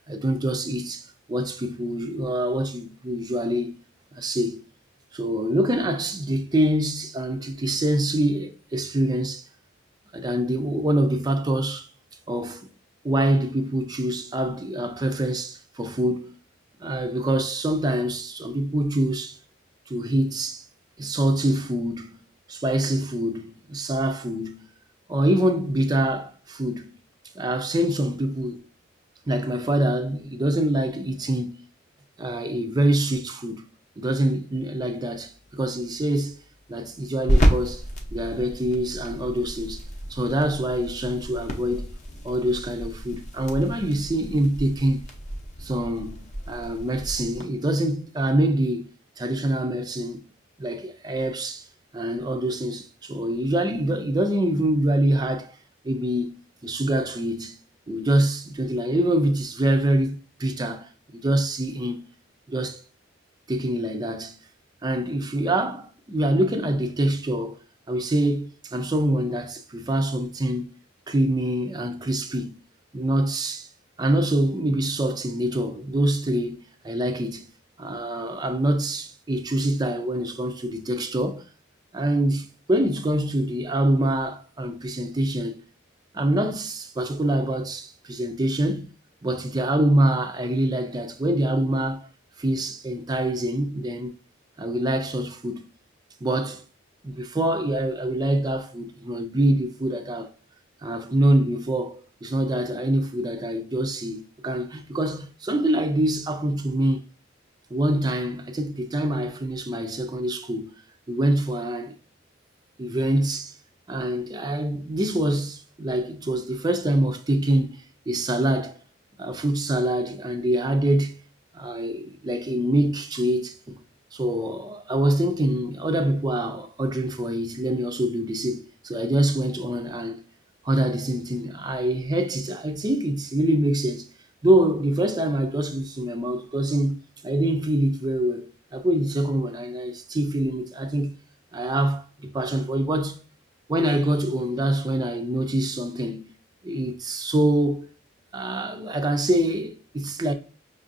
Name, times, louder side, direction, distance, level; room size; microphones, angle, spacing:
voice 1, 0.1-3.7 4.2-4.6 5.1-9.5 10.1-11.9 12.3-12.7 13.0-16.4 16.8-19.4 19.9-20.7 21.0-22.2 22.5-24.6 25.1-26.9 27.3-28.6 29.3-31.6 32.2-33.6 34.0-36.4 36.7-37.8 38.1-41.9 42.2-45.1 45.6-48.9 49.2-50.2 50.6-51.7 51.9-55.6 55.8-56.3 56.6-57.6 57.9-62.1 62.5-62.8 63.5-64.4 64.8-67.6 67.9-70.7 71.1-72.5 72.9-73.7 74.0-77.5 77.8-81.4 81.9-85.6 86.1-88.9 89.2-92.1 92.4-94.1 94.6-95.6 96.2-96.6 97.0-100.3 100.8-107.0 107.7-110.8 111.1-111.9 112.8-113.6 113.9-118.8 119.2-121.2 121.5-123.8 124.1-130.3 130.6-134.1 134.4-137.0 137.2-141.2 141.5-143.2 143.7-146.3 146.6-147.9 148.3-150.3, right 1 dB, 20° right, 0.4 m, -25 dB
sound 1, 35.2-47.4, equal, 35° left, 0.6 m, -30 dB
5.4 x 2.6 x 2.6 m
head